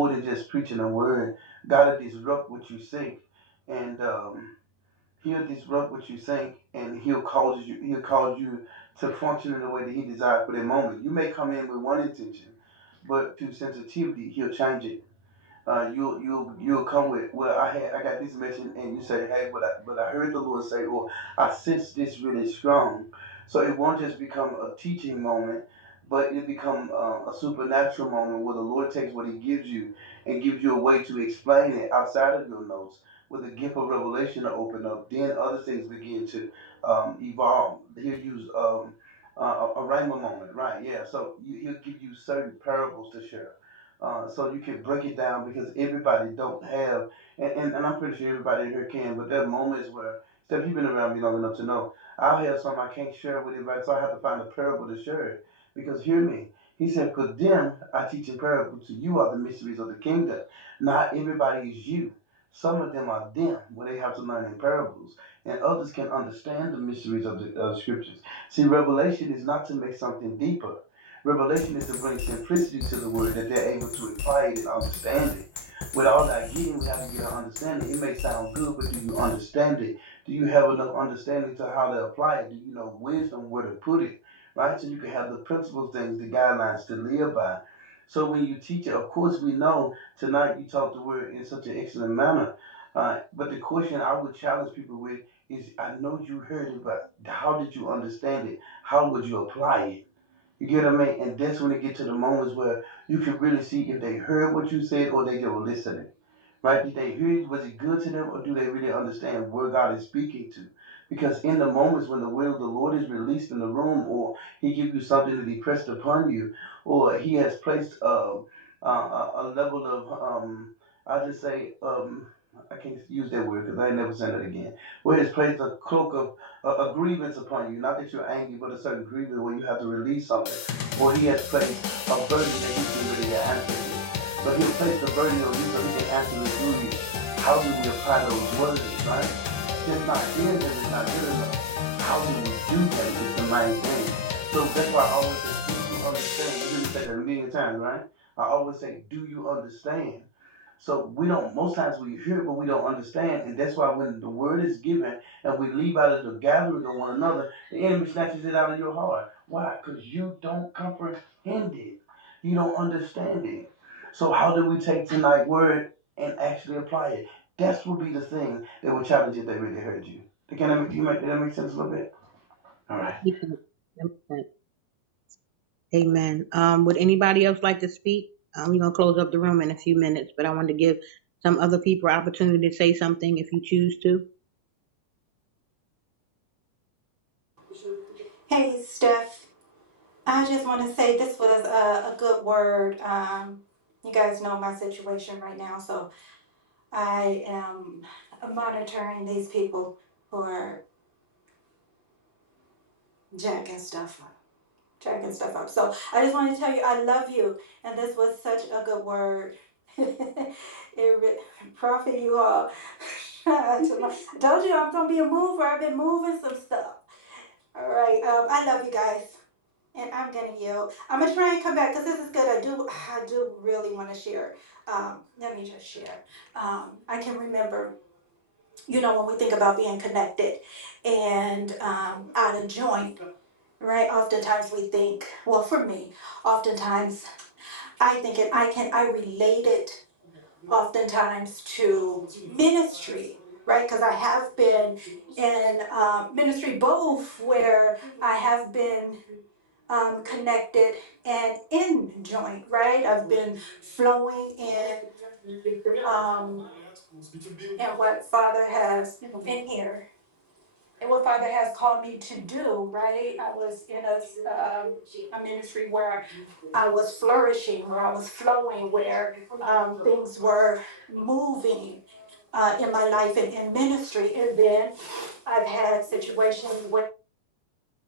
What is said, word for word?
more than just preaching a word. God will disrupt what you think, and um, He'll disrupt what you think, and He'll cause you. He'll cause you to function in the way that He desired for that moment. You may come in with one intention, but through sensitivity, He'll change it. Uh, you'll you'll you'll come with, well, I had I got this message, and you say, hey, but I, but I heard the Lord say, or I sense this really strong. So it won't just become a teaching moment, but it become uh, a supernatural moment where the Lord takes what He gives you and gives you a way to explain it outside of your notes, with the gift of revelation to open up. Then other things begin to um, evolve. He'll use um, uh, a rhema moment, right? Yeah. So you, He'll give you certain parables to share. Uh, so you can break it down, because everybody don't have, and, and, and I'm pretty sure everybody here can, but there are moments where, instead of you've been around me long enough to know, I'll have something I can't share with everybody, so I have to find a parable to share it. Because hear me, He said, for them I teach in parables, to you are the mysteries of the kingdom. Not everybody is you. Some of them are them, where they have to learn in parables. And others can understand the mysteries of the, of the scriptures. See, revelation is not to make something deeper. Revelation is to bring simplicity to the word, that they're able to apply it and understand it. With all that getting, we have to get an understanding. It may sound good, but do you understand it? Do you have enough understanding to how to apply it? Do you know wisdom where to put it? Right? So you can have the principles, things, the guidelines to live by. So when you teach it, of course, we know tonight you taught the word in such an excellent manner. Uh, but the question I would challenge people with is, I know you heard it, but how did you understand it? How would you apply it? You get what I mean? And that's when it gets to the moments where you can really see if they heard what you said or they just were listening. Right? Did they hear it? Was it good to them, or do they really understand where God is speaking to? Because in the moments when the word of the Lord is released in the room, or He gives you something that He pressed upon you, or He has placed uh, uh, a level of, um, I'll just say, um, I can't use that word because I ain't never said it again, where He has placed a cloak of uh, a grievance upon you. Not that you're angry, but a certain grievance where you have to release something. Or He has placed a burden that you can really answer it. But He'll place the burden on you so He can answer it through you. How do we apply those words, right? It's not here, then it's not good enough. How do we do that is the main thing. So that's why I always say, do you understand? You didn't say that a million times, right? I always say, do you understand? So we don't, most times we hear, but we don't understand. And that's why when the word is given and we leave out of the gathering of one another, the enemy snatches it out of your heart. Why? Because you don't comprehend it. You don't understand it. So how do we take tonight's word and actually apply it? That will be the thing that will challenge if they really heard you. Can that make, you make, that make sense a little bit? All right. Amen. Um, would anybody else like to speak? Um, we're going to close up the room in a few minutes, but I want to give some other people opportunity to say something if you choose to. Hey, Steph. I just want to say this was a, a good word. Um, you guys know my situation right now, so I am monitoring these people who are jacking stuff up. Jacking stuff up. So I just want to tell you, I love you. And this was such a good word. it, Prophet, you all. I told you I'm going to be a mover. I've been moving some stuff. All right. Um, I love you guys. And I'm going to yield. I'm going to try and come back because this is good. I do I do really want to share. Um, let me just share. Um, I can remember, you know, when we think about being connected and um, out of joint, right? Oftentimes we think, well, for me, oftentimes I think it, I can, I relate it oftentimes to ministry, right? Because I have been in um, ministry both where I have been um, connected and in joint, right? I've been flowing in um, and what Father has in here. And what Father has called me to do, right? I was in a, uh, a ministry where I was flourishing, where I was flowing, where um, things were moving uh, in my life and in ministry. And then I've had situations where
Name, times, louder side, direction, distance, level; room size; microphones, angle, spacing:
voice 1, 0.0-3.1 3.7-4.5 5.2-6.5 6.7-12.4 13.0-14.9 15.7-50.1 50.5-55.3 55.8-56.4 56.8-62.1 62.5-95.2 95.5-97.0 97.2-100.0 100.6-106.0 106.6-120.7 121.1-122.3 122.8-139.3 139.8-148.0 148.4-150.2 150.8-159.2 159.5-161.2 161.5-161.9 162.2-165.8 166.2-170.2 170.5-172.0 172.9-173.2, right 3 dB, 55° right, 3.7 m, -27 dB
sound 1, 71.6-79.6, left 6 dB, 90° left, 3.7 m, -34 dB
sound 2, 130.5-147.1, left 7 dB, 65° left, 2.8 m, -30 dB
voice 2, 173.2-173.6 174.0-174.4 175.9-178.3 178.5-181.1 181.4-184.3, right 12 dB, 80° right, 2.2 m, -22 dB
voice 3, 187.7-189.4 190.3-193.6 194.0-196.3 196.9-199.9 200.3-200.8 203.3-204.3 205.0-209.6 210.0-216.9 217.2-217.5 217.7-219.2 219.9-227.9 228.9-233.3 233.8-240.0 240.6-249.4 249.9-260.0 261.0-272.2 272.5-277.0, right 2 dB, 35° right, 4.9 m, -25 dB
14.5 x 8.1 x 2.9 m
omnidirectional pair, 3.9 m